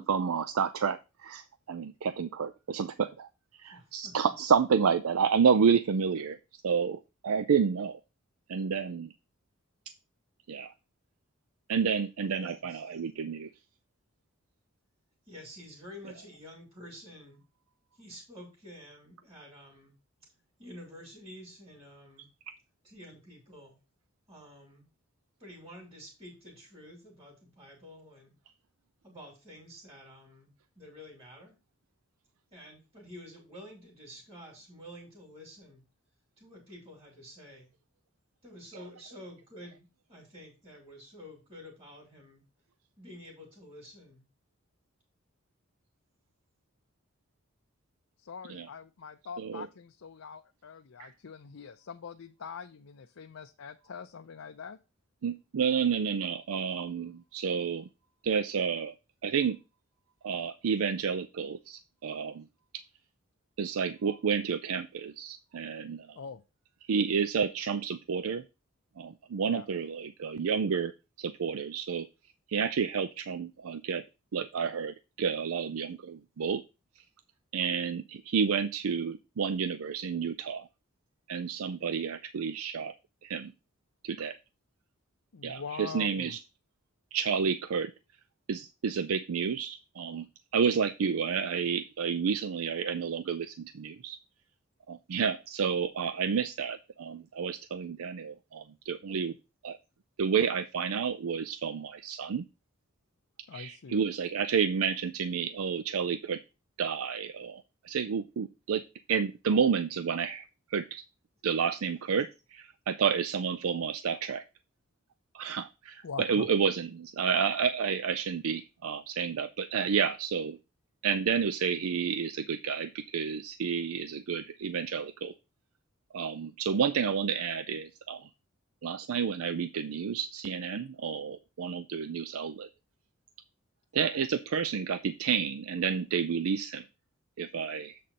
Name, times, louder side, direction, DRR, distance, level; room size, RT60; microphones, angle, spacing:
voice 1, 0.0-3.3 3.6-6.4 6.6-8.0 8.5-9.1 10.5-10.7 11.7-13.5 48.5-48.7 49.4-49.7 51.0-51.1 55.2-57.9 58.2-58.9 59.2-59.6 60.2-62.5 63.6-66.2 66.9-68.4 69.0-70.9 71.2-72.1 72.5-74.0 74.3-76.6 77.0-77.1 77.5-80.7 81.3-82.9 83.2-83.5 84.0-84.4 85.4-86.4 87.1-87.9 88.5-90.3 90.5-94.2 94.9-99.3 99.6-99.8 100.2-102.4 103.5-106.4 106.8-108.8 109.1-110.4 110.7-111.0 111.4-114.4 115.3-120.6 121.0-125.3 126.1-128.3 128.8-132.7 133.9-136.8 137.4-138.0, right 6 dB, 85° right, 12 dB, 0.4 m, -30 dB
voice 2, 3.7-4.1 6.0-6.2 12.3-12.8 15.3-17.4 17.9-19.9 20.6-22.3 22.8-23.8 24.3-24.8 25.4-28.3 29.0-31.5 32.5-35.8 36.4-37.7 38.4-42.4 43.0-44.2, equal, 25° right, 0 dB, 2.5 m, -49 dB
voice 3, 48.2-54.8 66.2-66.4 69.5-69.7 85.3-86.4 103.5-104.0 116.0-116.5, left 6 dB, 75° left, 5 dB, 0.5 m, -43 dB
7.6 x 4.3 x 5.1 m, 0.28 s
head